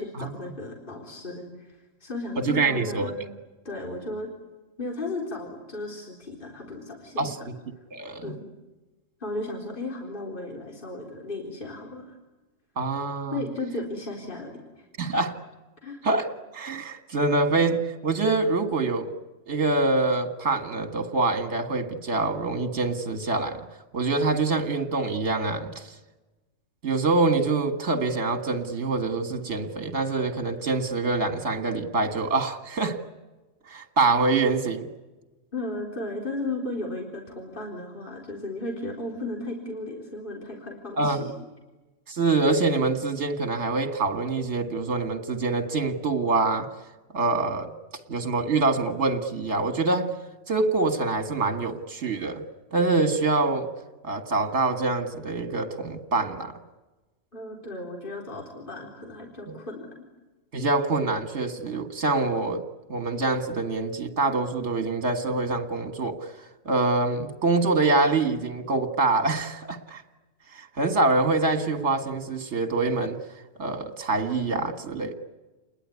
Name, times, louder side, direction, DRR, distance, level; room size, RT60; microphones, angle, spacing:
voice 1, 0.0-1.7 2.0-3.3 3.6-4.3 4.8-7.3 8.2-8.5 9.2-12.1 13.3-14.9 15.8-16.0 35.5-41.3 57.3-59.9, left 2 dB, 40° left, 0 dB, 4.2 m, -35 dB
voice 2, 2.4-3.3 7.2-7.6 7.9-8.3 12.8-13.4 15.0-15.4 16.0-19.1 19.5-23.6 23.9-25.9 26.8-33.0 33.7-34.9 41.0-41.3 42.1-46.7 47.1-47.7 48.1-50.1 50.5-52.4 52.7-53.7 54.0-56.5 59.5-59.6 60.5-62.6 62.9-66.3 66.7-70.0 70.5-73.2 73.6-75.1, right 3 dB, 60° right, 8 dB, 2.3 m, -25 dB
29.0 x 21.0 x 9.7 m, 1.2 s
omnidirectional pair, 1.3 m